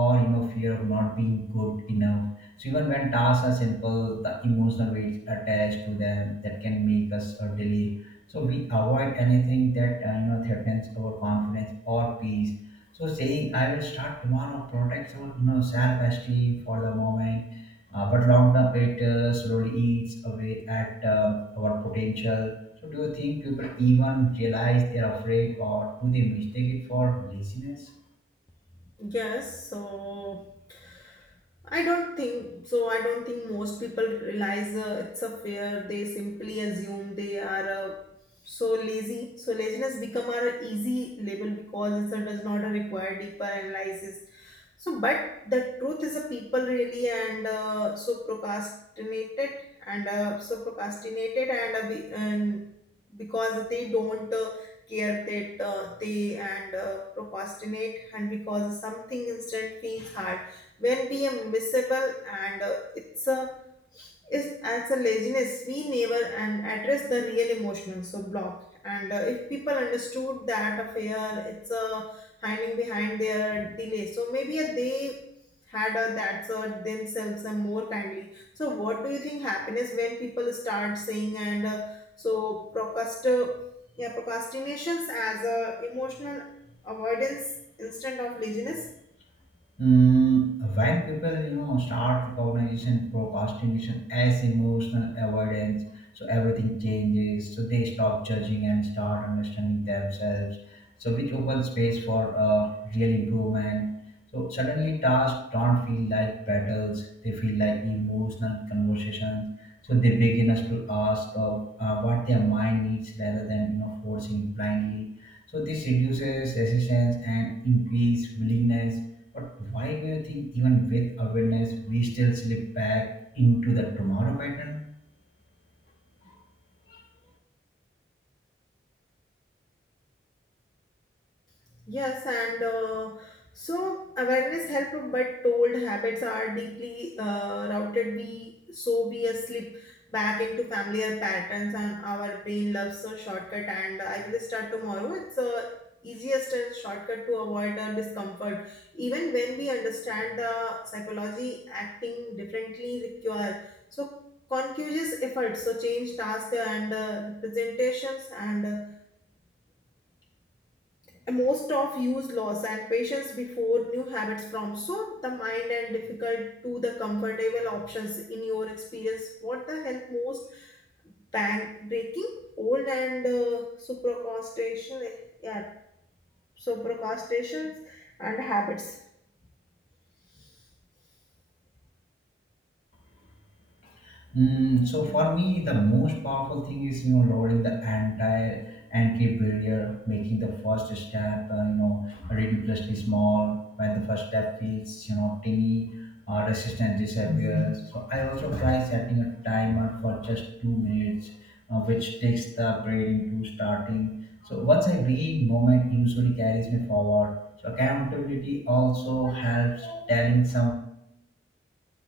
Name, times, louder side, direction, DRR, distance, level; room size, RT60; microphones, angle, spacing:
voice 1, 0.0-12.5 13.0-17.4 17.9-22.6 22.8-27.9 89.8-103.9 104.3-109.5 109.8-119.0 119.3-123.1 123.3-124.8 126.9-127.0 184.0-195.9 196.3-204.1 204.4-207.3 207.6-210.7, right 2 dB, 50° left, -3 dB, 4.0 m, -26 dB
voice 2, 29.0-31.3 31.6-38.0 38.4-52.7 53.1-63.6 63.9-68.6 68.8-75.2 75.7-83.6 84.0-86.5 86.8-87.5 87.8-88.9 131.9-145.7 146.0-154.1 154.5-158.9 161.3-170.8 171.3-175.1 175.4-175.7 176.6-179.0 180.4-180.5, left 1 dB, 20° left, -1 dB, 0.7 m, -30 dB
12.5 x 10.0 x 2.3 m, 0.78 s
head